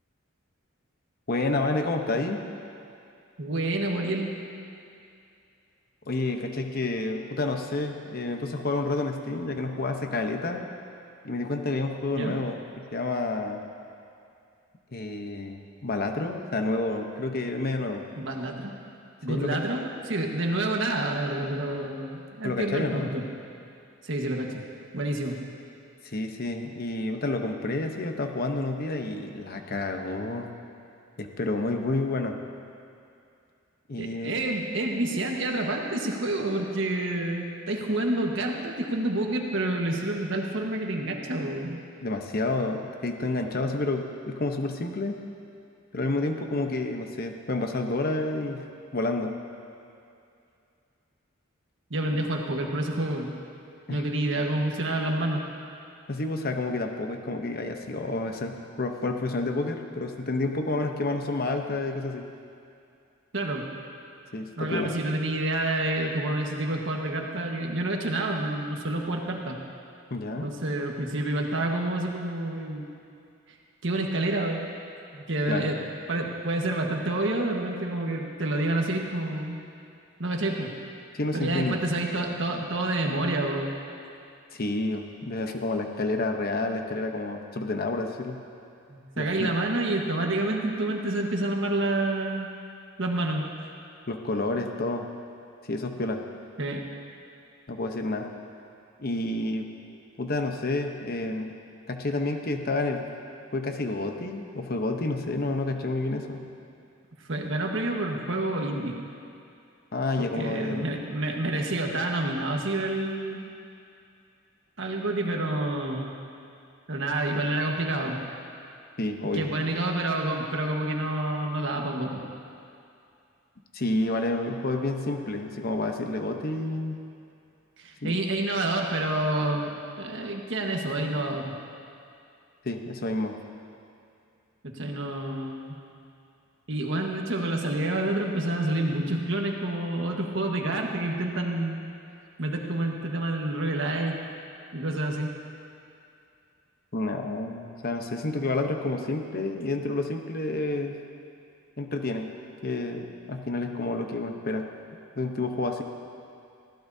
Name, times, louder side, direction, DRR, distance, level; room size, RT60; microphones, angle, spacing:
voice 1, 1.3-2.4 6.1-10.7 11.2-12.6 12.9-13.7 14.9-18.0 19.3-19.6 22.4-23.1 26.0-30.5 31.2-32.4 33.9-34.4 42.0-45.2 45.9-48.6 48.9-49.3 52.1-52.2 53.9-54.0 56.1-62.3 64.3-64.9 70.1-70.5 75.5-75.7 81.1-81.8 84.5-88.4 89.2-89.5 94.1-95.1 95.7-96.2 97.7-98.3 99.0-99.7 100.2-101.6 101.9-103.1 103.5-106.5 109.9-110.9 119.0-119.4 123.7-127.0 128.0-128.2 132.6-133.4 146.9-151.0 151.8-152.3 152.6-154.7 155.2-155.8, left 2 dB, 50° left, 4 dB, 1.0 m, -29 dB
voice 2, 3.4-4.3 12.1-12.4 18.2-18.7 19.2-23.2 24.0-24.6 24.9-25.4 34.0-41.8 51.9-53.3 53.9-55.4 63.3-63.7 64.6-69.6 70.4-72.8 73.8-74.7 75.1-75.8 76.1-79.6 80.2-80.7 81.3-83.7 88.9-92.5 93.0-93.5 96.6-96.8 107.3-109.0 110.2-113.5 114.8-116.1 116.9-118.2 119.3-122.3 127.8-129.7 130.0-131.5 134.7-135.8 136.7-141.9 142.4-144.2 144.7-145.3, right 1 dB, 65° right, 1 dB, 1.5 m, -28 dB
20.5 x 15.5 x 2.8 m, 2.5 s
head